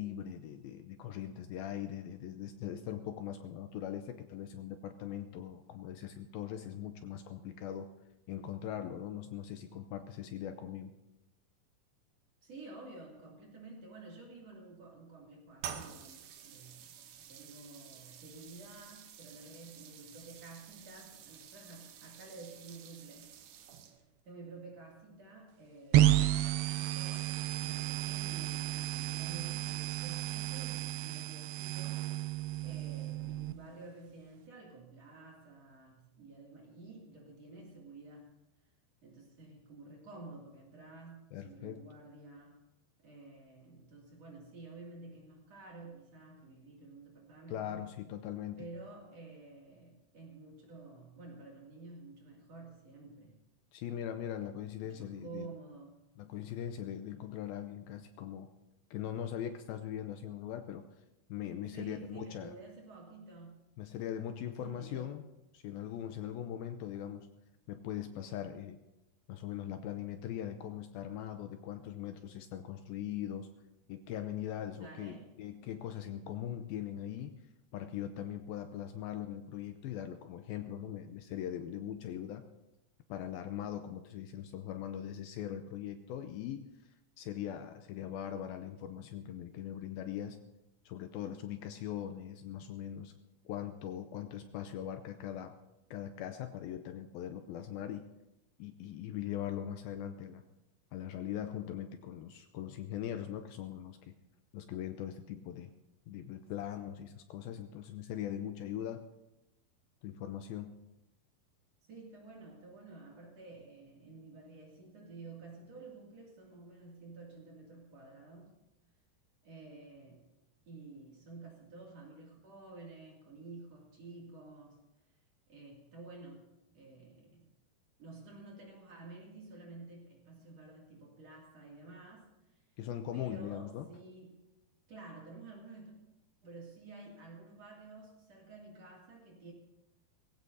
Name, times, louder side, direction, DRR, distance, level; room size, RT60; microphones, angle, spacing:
voice 1, 0.0-7.9 8.3-10.9 41.3-41.8 47.5-48.7 53.7-55.5 56.2-58.5 58.9-60.9 61.3-62.5 63.8-65.2 65.5-67.3 67.7-68.8 69.3-73.5 73.9-77.4 77.7-82.5 83.1-86.7 87.2-90.4 90.9-93.1 93.5-95.6 95.9-98.1 98.6-100.4 100.9-104.1 104.5-105.7 106.1-109.0 110.0-110.8 132.8-133.9, left 10 dB, 80° left, 7 dB, 2.3 m, -41 dB
voice 2, 12.4-23.3 23.7-23.8 24.2-32.2 32.6-38.3 39.0-42.7 43.0-47.8 48.6-53.4 54.8-56.0 61.7-63.6 64.6-65.2 74.7-75.4 111.9-118.5 119.4-120.3 120.7-124.8 125.5-126.5 126.7-127.5 128.0-132.6 133.1-134.4 134.9-135.9 136.4-139.5, right 3 dB, 45° right, -2 dB, 3.3 m, -51 dB
sound 1, 15.6-24.2, right 9 dB, 70° right, 2.5 m, -50 dB
sound 2, 25.9-33.5, right 14 dB, 85° right, 2.7 m, -32 dB
21.0 x 16.0 x 2.8 m, 0.95 s
omnidirectional pair, 4.7 m